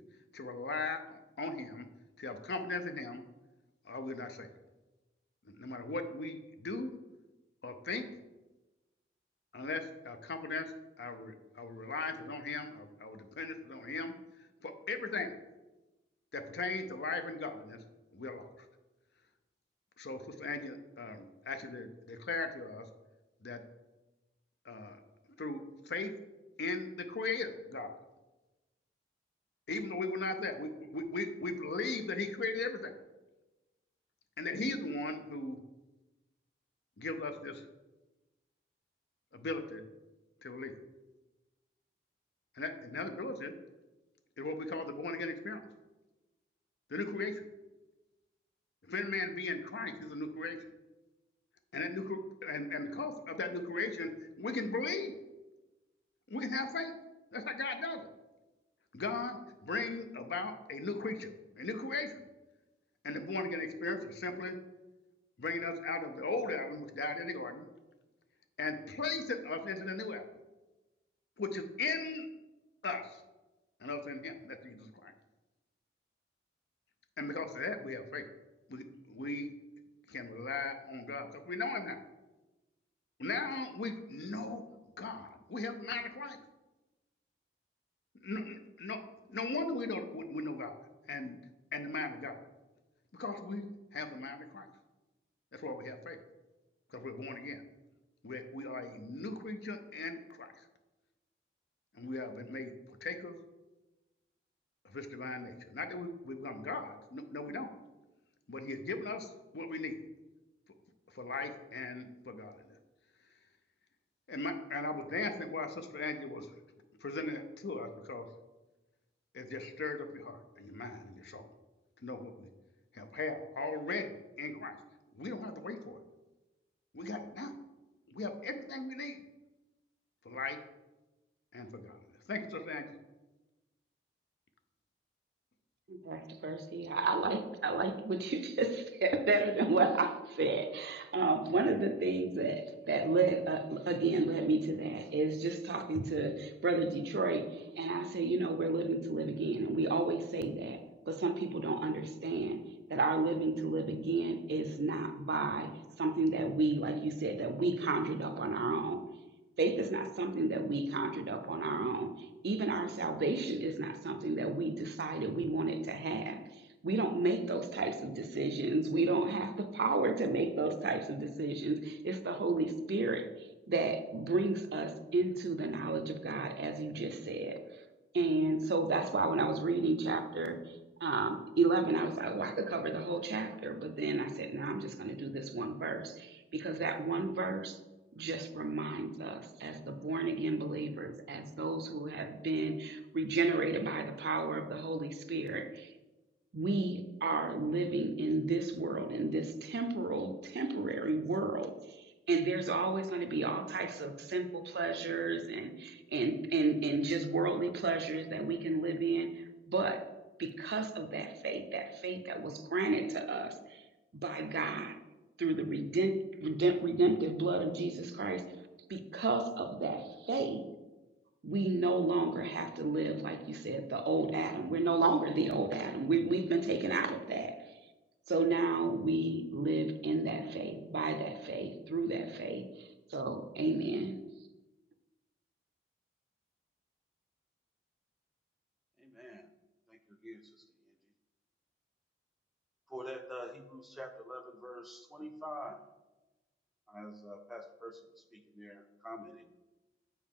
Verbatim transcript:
to rely on him, to have confidence in him, or we're not saved. No matter what we do or think, unless our confidence, our, our reliance is on him, our, our dependence is on him, for everything that pertains to life and godliness, we're lost. So Sister Angie um, actually declared to us that uh, through faith in the Creator God, even though we were not there, we, we, we, we believe that he created everything. And that he is the one who gives us this ability to believe. And that, and that ability is what we call the born-again experience, the new creation. If any man be in Christ, he's a new creation. And, that new, and, and because of that new creation, we can believe. We can have faith. That's how God does it. God brings about a new creature, a new creation. And the born-again experience is simply bringing us out of the old Adam, which died in the garden, and placing us into the new Adam, which is in us, and us in him. That's Jesus Christ. And because of that, we have faith. We, we can rely on God because we know him now. Now we know God. We have the mind of Christ. No, no, no wonder we know, we know God and, and the mind of God. Because we have the mind of Christ. That's why we have faith. Because we're born again. We're, we are a new creature in Christ. And we have been made partakers of his divine nature. Not that we, we become gods. No, no, we don't. But he has given us what we need for, for life and for godliness. And, my, and I was dancing while Sister Angie was presenting it to us because it just stirred up your heart and your mind and your soul to know what we have had already in Christ. We don't have to wait for it. We got it now. We have everything we need for life and for godliness. Thank you, Sister Angie. Pastor Percy, I like I like what you just said better than what I said. Um, one of the things that that led uh, again led me to that is just talking to Brother Detroit, and I said, you know, we're living to live again, and we always say that, but some people don't understand that our living to live again is not by something that we, like you said, that we conjured up on our own. Faith is not something that we conjured up on our own. Even our salvation is not something that we decided we wanted to have. We don't make those types of decisions. We don't have the power to make those types of decisions. It's the Holy Spirit that brings us into the knowledge of God, as you just said. And so that's why when I was reading chapter um, eleven, I was like, well, I could cover the whole chapter. But then I said, no, I'm just going to do this one verse, because that one verse just reminds us, as the born-again believers, as those who have been regenerated by the power of the Holy Spirit, we are living in this world, in this temporal, temporary world. And there's always going to be all types of sinful pleasures and, and, and, and just worldly pleasures that we can live in. But because of that faith, that faith that was granted to us by God, through the redempt, redemptive blood of Jesus Christ, because of that faith, we no longer have to live, like you said, the old Adam. We're no longer the old Adam. We, we've been taken out of that. So now we live in that faith, by that faith, through that faith. So, amen. Amen. Thank you again, Sister Angie. For that uh, Hebrews chapter eleven, verse twenty-five, as uh, Pastor Percy was speaking there, commenting,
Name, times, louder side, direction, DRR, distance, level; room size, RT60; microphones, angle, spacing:
voice 1, 0.3-1.9 2.2-3.2 3.8-4.5 5.4-6.9 7.6-8.2 9.5-14.2 14.6-15.4 16.3-17.8 18.1-18.7 20.0-22.9 23.4-23.6 24.6-25.0 25.4-26.1 26.6-28.0 29.7-32.9 34.4-35.6 37.0-37.6 39.3-39.8 40.4-40.7 42.5-43.5 44.4-45.6 46.9-47.4 48.8-50.6 51.7-54.1 54.4-55.2 56.3-56.9 57.3-58.1 58.9-62.3 63.0-64.6 65.4-67.7 68.6-70.2 71.4-72.3 72.8-73.2 73.8-75.1 77.2-78.3 78.7-79.5 80.1-82.0 83.2-84.6 85.0-86.4 88.2-89.0 89.3-90.8 91.1-91.4 91.7-92.4 93.1-94.7 95.5-96.2 96.9-97.6 98.2-100.7 101.9-103.4 104.8-107.7 108.5-110.0 111.1-112.8 114.3-116.5 117.0-118.3 119.3-121.5 122.0-122.5 122.9-124.8 125.1-126.0 126.9-127.6 128.1-129.2 130.2-130.6 131.5-132.0 132.3-132.9, left 3 dB, 70° left, 8 dB, 0.6 m, -38 dB
voice 2, 135.9-150.8 151.1-152.6 152.9-155.7 156.0-159.0 159.6-166.4 166.8-173.3 173.7-177.6 178.1-180.6 181.0-187.8 188.2-195.9 196.5-201.7 202.3-210.0 210.4-213.8 214.1-215.0 215.4-218.4 218.9-220.6 221.4-227.5 228.3-234.2, right 3 dB, 65° right, 9 dB, 0.5 m, -32 dB
voice 3, 239.0-239.5 239.9-240.6 242.9-245.9 246.9-249.5, equal, ahead, 6 dB, 0.4 m, -47 dB
7.0 x 4.5 x 3.6 m, 1.1 s
head